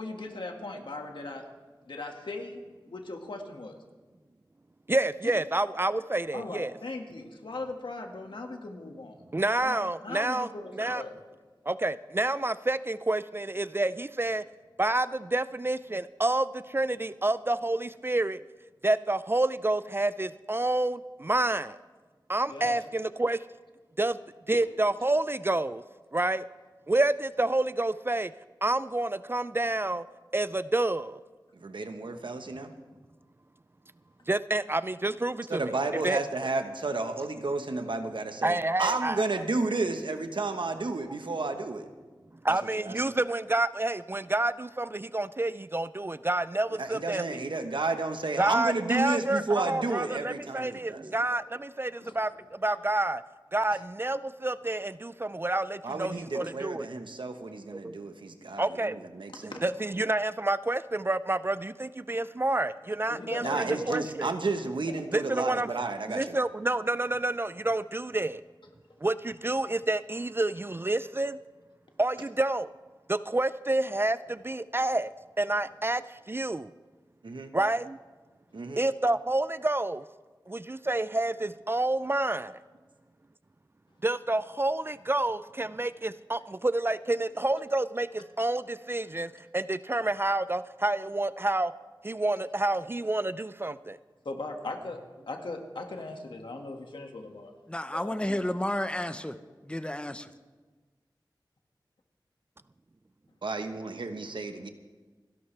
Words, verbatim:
Before you get to that point, Byron, did I did I say what your question was? Yes, yes, I, I would say that. Right, yes. Thank you. Swallow the pride, bro. Now we can move on. Now, now, now, now okay. Now my second question is that he said, by the definition of the Trinity of the Holy Spirit, that the Holy Ghost has its own mind. I'm yeah. asking the question: Does did the Holy Ghost, right? Where did the Holy Ghost say, I'm going to come down as a dove? Verbatim word fallacy now? Just, I mean, just prove it so to me. So the Bible has to have, so the Holy Ghost in the Bible got to say, I, I, I'm going to do this every time I do it before I do it. That's I mean, usually when God, hey, when God do something, he going to tell you he going to do it. God never sit there. He does, God don't say, God I'm going to do never, this before I do brother, it every let me time. Say this. God, let me say this about, about God. God never sit up there and do something without letting you know he's going to do it. Himself what he's going to do if he's God. Okay. That makes sense. See, you're not answering my question, bro, my brother. You think you're being smart. You're not answering nah, the question. Just, I'm just weeding through the lines, but all right, I got listen, you. No, no, no, no, no, no. You don't do that. What you do is that either you listen or you don't. The question has to be asked. And I asked you, mm-hmm. right? Mm-hmm. If the Holy Ghost, would you say, has its own mind, does the Holy Ghost can make its own, put it like, can the Holy Ghost make its own decisions and determine how the, how he want how he want to how he want to do something? So, Byron, I could I could I could answer this. I don't know if you finished with Lamar. Now I want to hear Lamar answer. Get the answer. Why you want to hear me say it again?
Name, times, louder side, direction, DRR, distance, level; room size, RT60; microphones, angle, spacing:
voice 1, 0.0-1.5 1.9-3.8 6.3-9.2 9.6-11.2 22.5-22.7 52.0-52.1 59.5-59.6 63.1-64.0 94.3-97.5 97.9-98.4, left 2 dB, 80° left, 3 dB, 1.9 m, -39 dB
voice 2, 4.9-6.7 9.3-10.5 10.7-11.0 11.7-14.4 14.8-18.4 18.8-21.8 22.3-23.5 24.0-24.2 24.5-25.8 26.1-26.5 26.9-28.3 28.6-30.1 30.3-31.2 34.3-36.2 38.4-39.4 42.4-47.4 48.4-53.2 53.5-56.9 57.8-58.0 58.6-59.0 59.6-64.3 65.1-65.7 66.1-68.4 69.0-71.4 72.0-72.7 73.1-75.1 75.4-76.7 77.5-78.0 78.8-80.1 80.5-82.6 84.0-91.7 92.0-94.0, right 2 dB, 30° right, 15 dB, 0.4 m, -28 dB
voice 3, 31.5-32.7 35.5-41.9 42.8-43.0 46.8-51.1 55.8-59.6 63.4-66.4 77.2-77.5 78.5-78.8 103.4-104.7, right 3 dB, 80° right, 7 dB, 1.2 m, -32 dB
voice 4, 97.7-99.4 99.6-100.3, left 1 dB, 15° left, 10 dB, 0.9 m, -31 dB
29.0 x 11.5 x 3.3 m, 1.4 s
wide cardioid pair, 65°, 8 cm